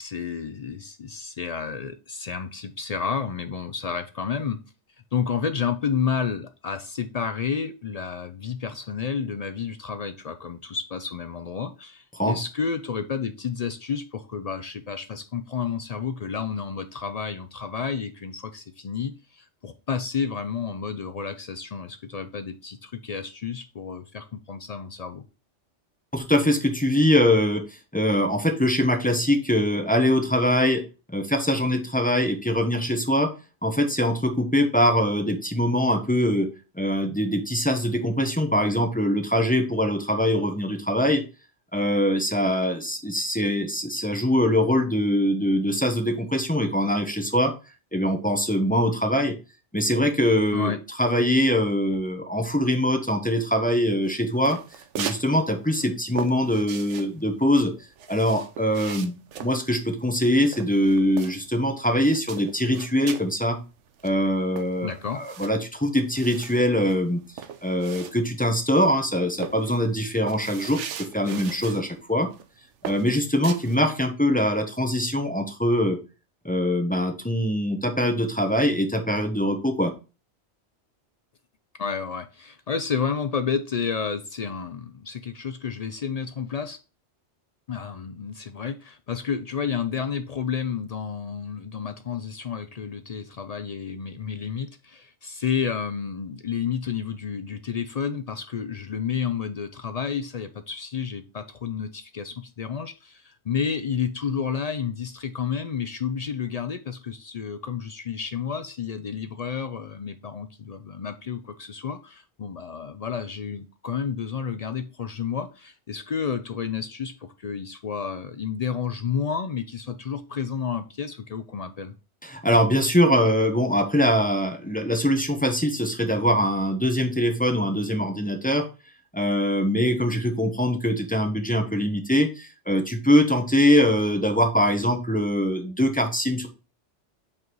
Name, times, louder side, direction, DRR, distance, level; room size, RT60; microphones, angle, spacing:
voice 1, 0.0-4.6 5.1-25.3 50.5-50.8 64.8-65.2 81.8-86.8 87.7-121.9, left 6 dB, 55° left, 9 dB, 0.4 m, -30 dB
voice 2, 26.1-27.6 27.9-30.8 31.1-33.3 33.6-36.5 36.7-41.2 41.7-47.5 47.9-49.3 49.7-50.7 51.0-54.6 55.0-57.7 58.1-59.1 59.4-63.6 64.0-67.2 67.6-70.8 71.1-72.3 72.8-76.0 76.4-79.9 122.2-128.7 129.1-136.5, equal, 10° left, 4 dB, 0.7 m, -23 dB
sound 1, 54.1-55.3 55.5-61.6 62.0-63.3 63.7-63.8 64.0-68.5 68.8-69.1 69.4-71.9 72.2-72.5 72.8-73.8, right 8 dB, 85° right, 1.0 m, -38 dB
5.5 x 3.9 x 4.6 m, 0.31 s
omnidirectional pair, 1.2 m